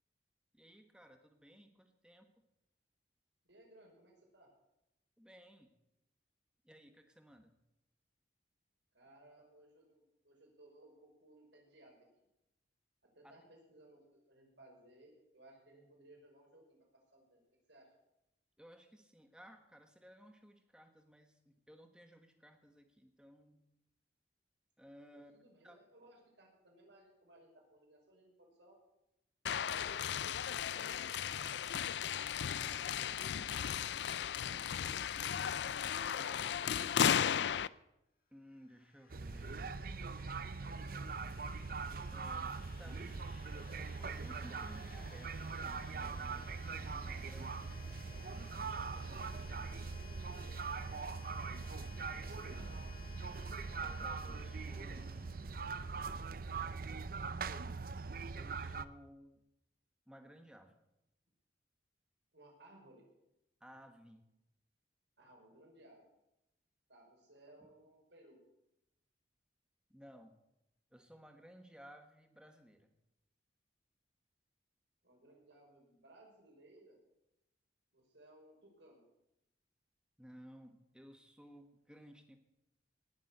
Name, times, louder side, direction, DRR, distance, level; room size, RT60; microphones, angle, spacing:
voice 1, 0.5-2.3 5.2-5.7 6.6-7.6 13.2-13.3 18.6-23.6 24.8-25.4 25.6-25.8 32.6-33.8 34.5-34.7 36.1-36.6 38.3-39.7 42.1-47.7 48.6-49.5 53.8-55.4 58.4-59.4 60.1-60.8 63.6-64.2 69.9-70.4 70.9-72.9 80.2-82.4, equal, 5° right, 6 dB, 1.4 m, -58 dB
voice 2, 3.5-4.5 8.9-12.1 13.1-16.8 17.1-17.4 17.7-17.9 25.1-28.8 29.5-31.5 50.3-50.6 51.1-51.2 52.2-52.8 62.3-63.1 65.2-66.1 66.9-68.4 75.0-77.0 77.9-79.0, right 1 dB, 80° right, 0 dB, 5.2 m, -62 dB
sound 1, 29.5-37.7, left 8 dB, 70° left, 0.4 m, -35 dB
sound 2, 38.5-56.1, left 3 dB, 50° left, 2.2 m, -58 dB
sound 3, 39.1-58.8, right 4 dB, 50° right, 0.6 m, -42 dB
18.5 x 7.4 x 8.1 m, 0.89 s
head